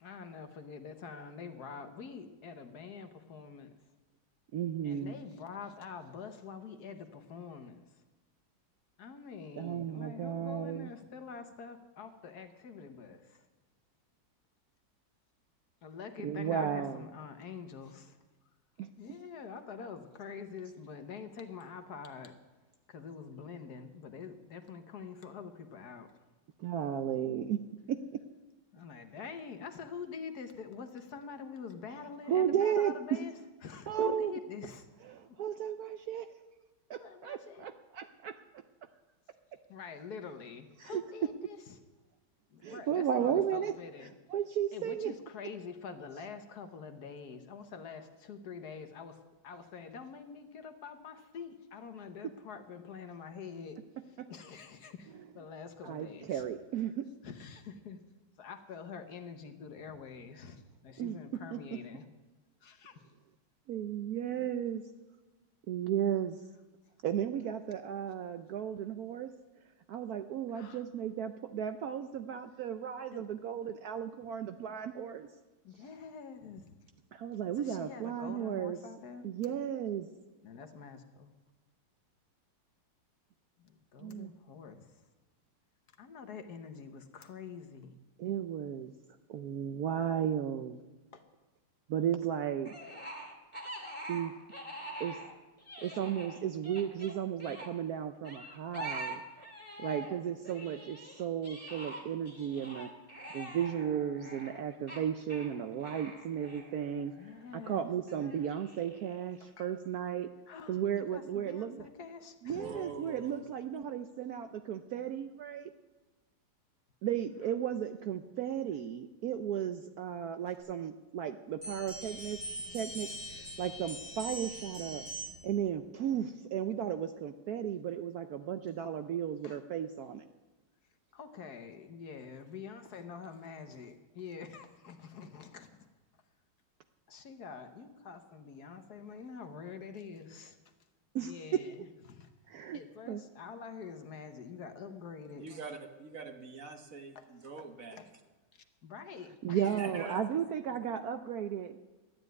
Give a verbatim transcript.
I'll never forget that time they robbed. We at a band performance, mm-hmm. and they robbed our bus while we at the performance. I mean, oh my like, God. I'm going there and steal our stuff off the activity bus. A lucky thing wow. I had some uh, angels. Yeah, I thought that was the craziest, but they ain't take my iPod because it was blending, but they definitely cleaned some other people out. Golly. I'm like, dang. I said, who did this? Was it somebody we was battling who at the battle of the bands? Who did this? Who's that right shit? Right, literally. Who did this? Right, that's like, wait a minute. What'd she say? Which is crazy. For the last couple of days, I want to say last two, three days, I was I was saying, don't make me get up out my seat. I don't know, that part been playing in my head the last couple of days. I carry. So I felt her energy through the airwaves. Like she's been permeating. Yes. Yes. And then we got the uh, Golden Horse. I was like, ooh, I just made that po- that post about the rise of the golden alicorn, the blind horse. Yes. I was like, we so got a blind a horse. horse out there? Yes. And that's magical. Golden mm. horse. I know that energy was crazy. It was wild. But it's like, it's it's almost, it's weird because it's almost like coming down from a high. Like, because it's so much, it's so full of energy and the, the visuals and the activation and the lights and everything. I caught me some Beyonce Cash first night because where it was, where it looks like, yes, where it looks like, you know how they send out the confetti, right? They, it wasn't confetti. It was uh, like some, like the pyrotechnics, technics, like some fire shot up. And then poof, and we thought it was confetti, but it was like a bunch of dollar bills with her face on it. Okay, yeah, Beyonce know her magic. Yeah. She got, you caught some Beyonce, man, you know how rare that is. Yeah. At first, all I hear is magic. You got upgraded. You got a, you got a Beyonce gold back. Right. Yo, I do think I got upgraded.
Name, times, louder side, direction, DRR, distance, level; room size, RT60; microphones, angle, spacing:
voice 1, 0.0-3.7 4.8-7.8 9.0-13.5 15.8-18.2 19.0-22.4 22.9-26.1 28.7-33.3 33.6-34.9 35.3-35.4 37.0-37.7 39.7-41.7 42.5-44.1 44.7-49.2 49.4-53.8 54.1-56.4 57.2-58.0 58.4-62.1 62.6-63.0 64.9-65.0 66.4-66.6 70.5-70.8 73.1-73.3 75.6-76.8 77.6-79.3 80.4-81.3 83.6-85.0 86.0-88.0 91.1-91.2 107.2-107.9 109.4-109.7 110.5-110.8 111.1-112.9 129.4-129.6 131.1-135.7 137.1-140.7 141.2-142.3 142.7-145.5 147.1-147.7 147.9-148.1 148.5-149.9 150.7-150.8, left 6 dB, 60° left, 8 dB, 1.4 m, -46 dB
voice 2, 4.5-5.2 9.6-10.9 16.2-17.0 18.8-18.9 26.6-27.6 27.9-28.2 32.3-33.2 33.9-34.3 35.1-36.3 36.9-38.4 40.8-41.0 42.6-43.7 44.3-45.1 54.2-54.3 55.8-57.1 61.0-61.2 61.5-61.6 63.7-64.8 65.7-66.4 67.0-69.3 69.9-75.3 77.1-78.8 79.2-80.1 84.0-84.3 88.2-88.9 89.3-90.8 91.9-92.7 94.1-94.3 95.0-95.2 95.8-99.2 99.8-102.9 103.3-107.1 107.5-110.3 110.7-111.8 112.4-115.7 117.0-122.4 122.7-125.0 125.4-130.2 141.1-141.6 142.5-142.8 143.1-143.2 149.4-151.8, right 9 dB, 70° right, 9 dB, 1.0 m, -34 dB
sound 1, 92.6-95.3 95.6-97.7 98.2-100.2 100.4-107.4 108.1-109.4, right 1 dB, 5° left, 2.1 m, -45 dB
voice 3, 112.6-113.4 145.4-148.0 149.8-150.2, right 4 dB, 50° right, 5 dB, 1.5 m, -44 dB
sound 2, 121.6-125.5, equal, 90° right, 6.0 m, -42 dB
12.5 x 9.7 x 9.3 m, 1.2 s
omnidirectional pair, 2.0 m